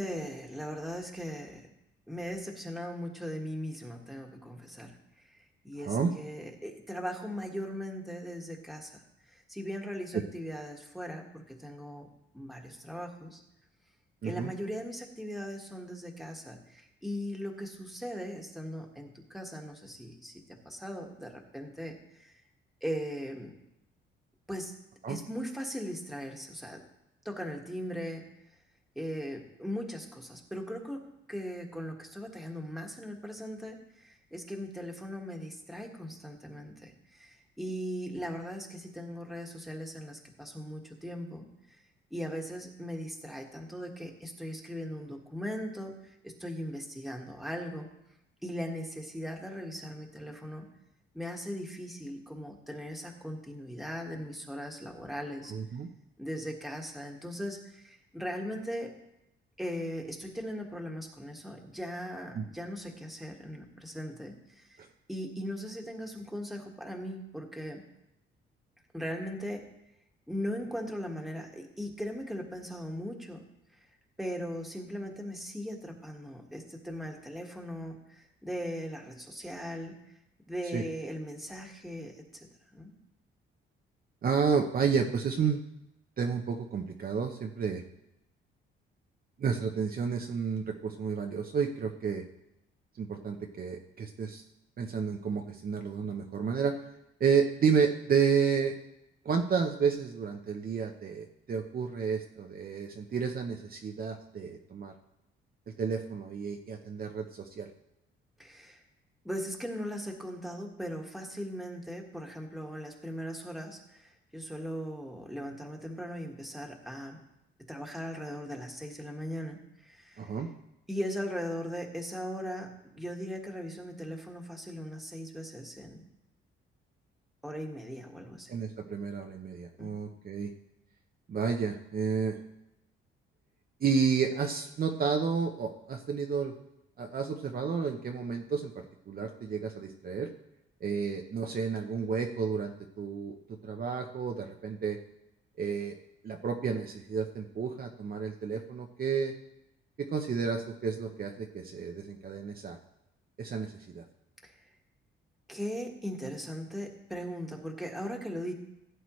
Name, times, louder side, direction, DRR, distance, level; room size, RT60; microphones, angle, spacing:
voice 1, 0.0-1.7 2.1-5.0 5.2-9.0 9.3-12.1 12.3-13.4 14.2-22.4 22.8-23.6 24.5-24.8 25.1-26.8 27.2-28.3 28.9-41.5 42.1-45.9 46.2-47.9 48.4-50.7 51.1-55.5 56.2-58.9 59.6-67.8 68.9-69.6 70.3-73.4 74.2-80.0 80.5-82.9 108.4-108.8 109.2-117.2 117.7-120.4 120.9-126.0 127.4-128.5 129.8-129.9 154.4-154.5 155.5-158.5, equal, ahead, 1 dB, 1.7 m, -39 dB
voice 2, 5.8-6.1 10.1-10.2 14.2-14.5 25.0-25.2 55.5-55.9 62.3-62.4 80.7-80.8 84.2-85.6 86.2-87.8 89.4-92.2 93.0-94.4 94.8-96.7 97.2-98.7 99.2-104.9 105.8-107.7 120.2-120.5 128.5-130.5 131.3-132.4 133.8-136.5 137.0-138.7 139.1-140.3 140.8-143.3 143.6-145.0 145.6-145.9 146.2-149.3 150.0-152.8 153.4-154.0, right 6 dB, 45° right, 3 dB, 0.8 m, -31 dB
15.5 x 8.0 x 3.2 m, 0.86 s
cardioid pair, 100°, 21 cm